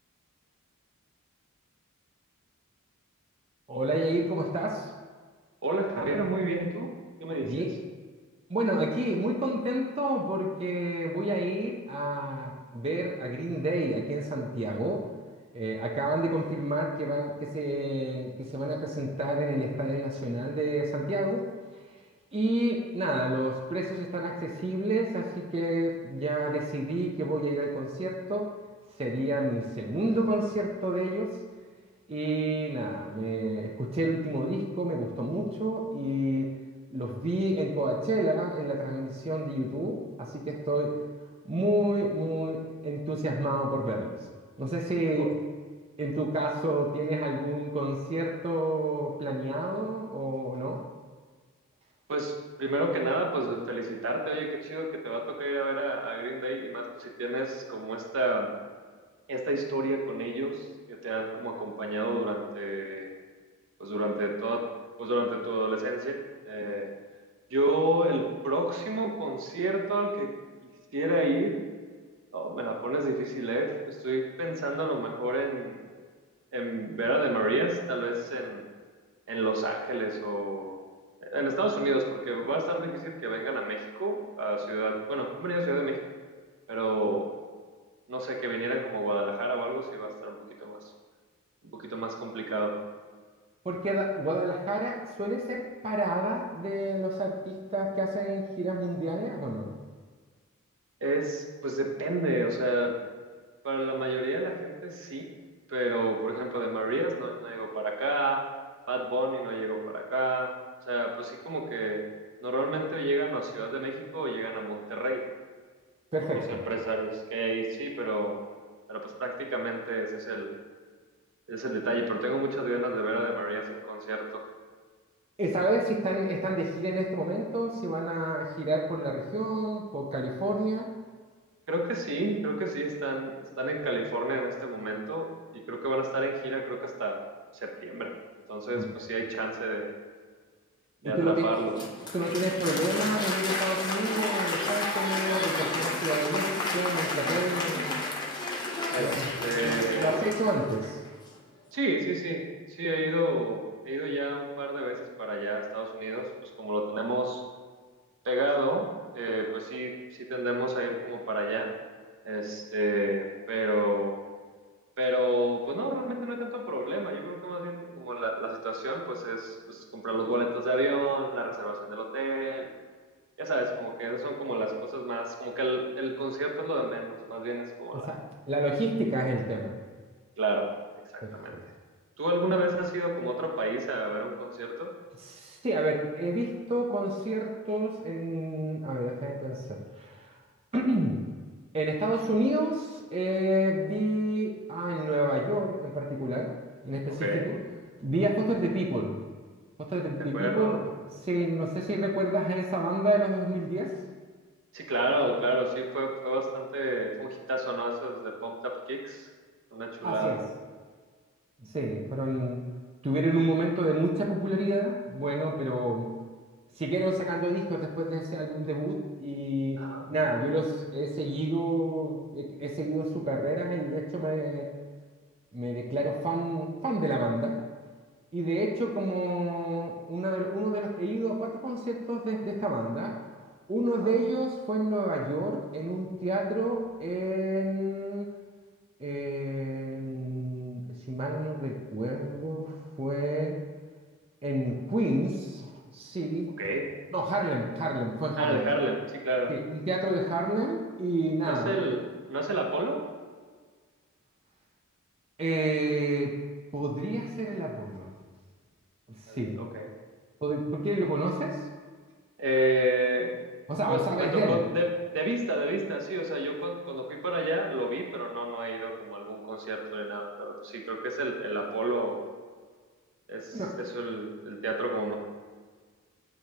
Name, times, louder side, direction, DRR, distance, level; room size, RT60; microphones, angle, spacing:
voice 1, 3.7-4.9 7.4-7.7 8.5-15.0 15.5-21.5 22.3-28.5 29.0-31.3 32.1-36.5 36.9-41.0 41.4-44.2 44.6-45.3 46.0-50.8 93.6-99.7 116.1-116.6 125.4-130.9 138.8-139.1 141.0-141.5 142.1-148.0 149.0-149.3 149.6-149.7 150.0-151.0 177.9-178.2 178.5-179.7 181.2-181.6 185.2-190.3 190.7-191.2 191.7-196.5 196.8-197.6 198.0-199.2 199.8-200.9 201.2-203.9 210.0-210.4 211.6-212.6 213.0-216.1 216.8-224.7 225.5-227.6 228.3-233.2 233.4-238.3 239.0-243.6 244.4-246.5 247.1-248.6 249.5-251.8 255.4-256.3 256.7-258.2 259.3-259.6 260.4-261.6 263.7-264.6 273.5-273.7, right 1 dB, 30° right, -1 dB, 0.6 m, -29 dB
voice 2, 5.6-6.9 7.2-7.7 45.2-45.3 52.1-52.3 52.6-58.5 59.3-63.1 63.8-64.7 65.0-66.2 66.4-66.9 67.5-70.3 70.9-71.6 72.3-75.8 76.5-78.6 79.3-80.8 81.2-86.0 86.7-87.3 88.1-90.8 91.7-92.8 101.0-102.9 103.6-105.2 105.7-108.4 108.9-110.5 110.9-112.0 112.4-115.2 116.3-118.4 118.9-120.5 121.5-124.4 131.7-135.3 135.5-137.3 137.6-138.1 138.5-139.9 141.0-141.7 148.9-150.1 151.7-152.4 152.7-156.3 156.6-157.4 158.2-158.9 159.1-159.9 160.3-161.7 162.2-164.2 165.0-172.7 173.4-178.1 180.4-180.7 181.1-181.6 182.2-184.9 197.2-197.5 200.3-200.8 204.7-209.3 209.7-210.4 219.8-220.1 234.0-234.2 246.6-246.9 248.4-249.5 251.4-253.0 259.3-259.9 262.4-263.5 263.9-264.9 265.1-272.2 273.3-275.2, right 1 dB, 65° right, 3 dB, 0.8 m, -30 dB
Applause, 141.5-151.1, left 2 dB, 20° left, 0.7 m, -32 dB
7.4 x 4.9 x 2.8 m, 1.5 s
head